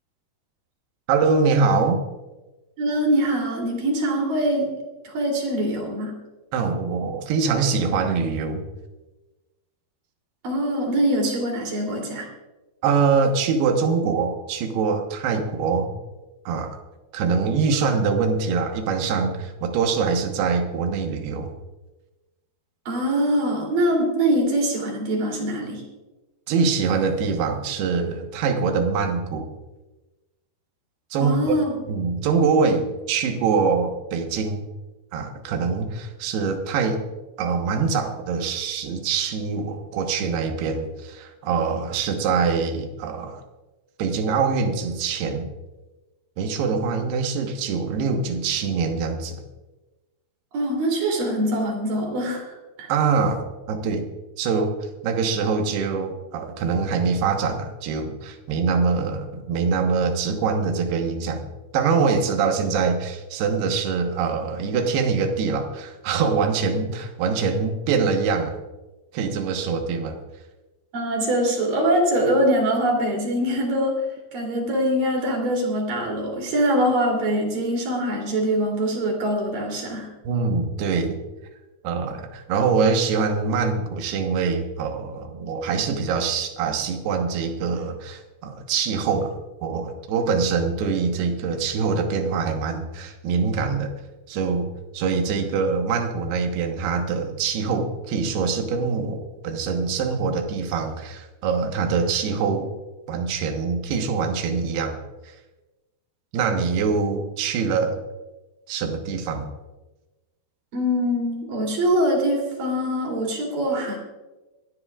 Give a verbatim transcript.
Hello，你好。Hello，你好，你平常会会去旅游吗？啊，我非常喜欢旅游。哦，那你有去过哪些国家？呃，去过中国，去过泰国。啊、可能预算的问题啦，一般上我多数还是在国内旅游。哦，那那你最喜欢的地方是哪里？最喜欢的地方是泰国的曼谷。中国，哦，嗯，中国我也去过北京。啊，可能是太呃蛮早的时期，我过去那一边。呃，是在呃北京奥运之前，没错的话应该是九六九七年这样子。哦，那确实很早很早了。啊啊，对，就那个时候就啊，可能还没发展啊，就没那么没那么直观的这个印象。当然，我也知道现在真的是呃一个天一个地了。完全完全变了样，可以这么说，对吗？啊，确实，我感觉九六年的话，北京应该都感觉都应该还没有什么大楼。现在的话，北京、上海这些地方都是高楼大厦。嗯，对。呃，然后我也喜欢曼谷，是因为呃，我还是比较习啊、习惯这个呃气候了。我我本身对这个气候的变化还蛮敏感的，所以所以这个曼谷那一边它的气候可以说是跟我本身生活的地方，呃，它的气候完全可以说完全一样。那你又去了什么地方？嗯，我去过的地方，我去过韩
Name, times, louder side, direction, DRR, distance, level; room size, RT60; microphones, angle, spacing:
voice 1, 1.1-2.0 6.5-8.6 12.8-15.9 16.5-16.8 17.1-21.5 26.5-29.5 31.1-34.7 35.1-37.0 37.4-43.4 44.0-45.5 46.4-49.4 52.9-54.1 54.4-61.4 61.7-68.6 69.1-70.2 80.2-81.2 81.8-89.3 89.6-93.9 94.3-94.7 94.9-102.7 103.1-105.0 105.2-105.3 106.3-108.0 108.7-109.5, right 5 dB, 80° right, 3 dB, 3.3 m, -24 dB
voice 2, 2.8-4.7 5.0-6.1 10.4-12.3 22.9-25.8 31.2-31.8 50.5-52.9 70.9-74.0 74.3-80.1 110.7-114.0, equal, 60° right, 0 dB, 4.7 m, -23 dB
26.0 x 13.5 x 2.4 m, 1.1 s
omnidirectional pair, 4.6 m